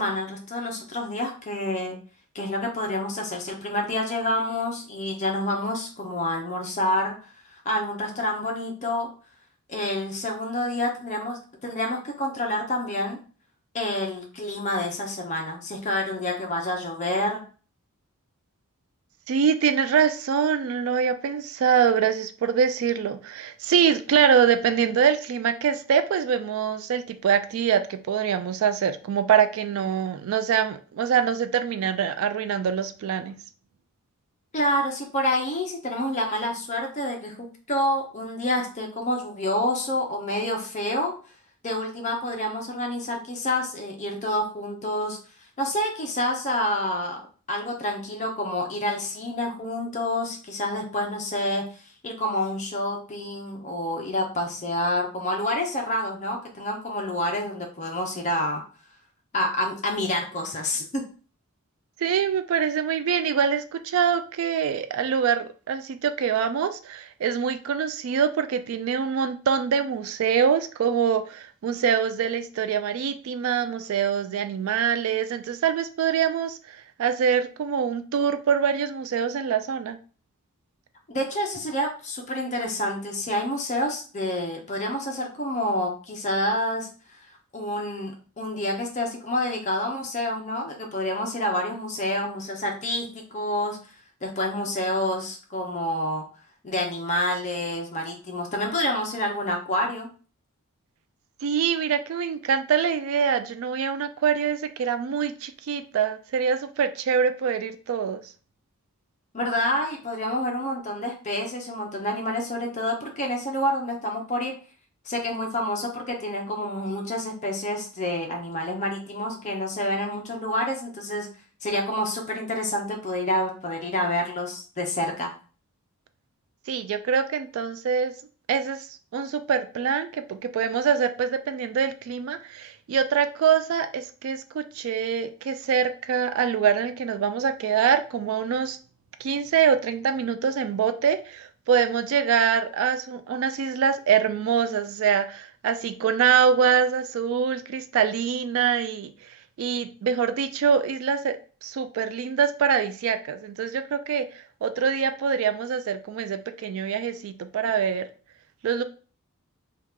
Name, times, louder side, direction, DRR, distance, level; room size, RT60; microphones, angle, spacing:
voice 1, 0.0-2.0 2.3-7.2 7.5-9.1 9.7-13.2 13.7-17.4 34.5-41.1 41.6-45.2 45.6-47.2 47.5-51.6 52.0-58.6 59.3-61.0 81.1-86.9 87.5-93.8 94.2-96.2 96.6-100.1 109.3-114.5 115.1-121.3 121.6-125.3, left 1 dB, 35° left, 1 dB, 0.7 m, -28 dB
voice 2, 19.3-33.4 62.0-80.0 101.4-108.2 126.7-128.1 128.5-128.8 129.1-138.8 139.2-149.1 149.6-158.0 158.6-158.8, right 7 dB, 65° right, 11 dB, 0.3 m, -24 dB
2.9 x 2.4 x 3.5 m, 0.38 s
head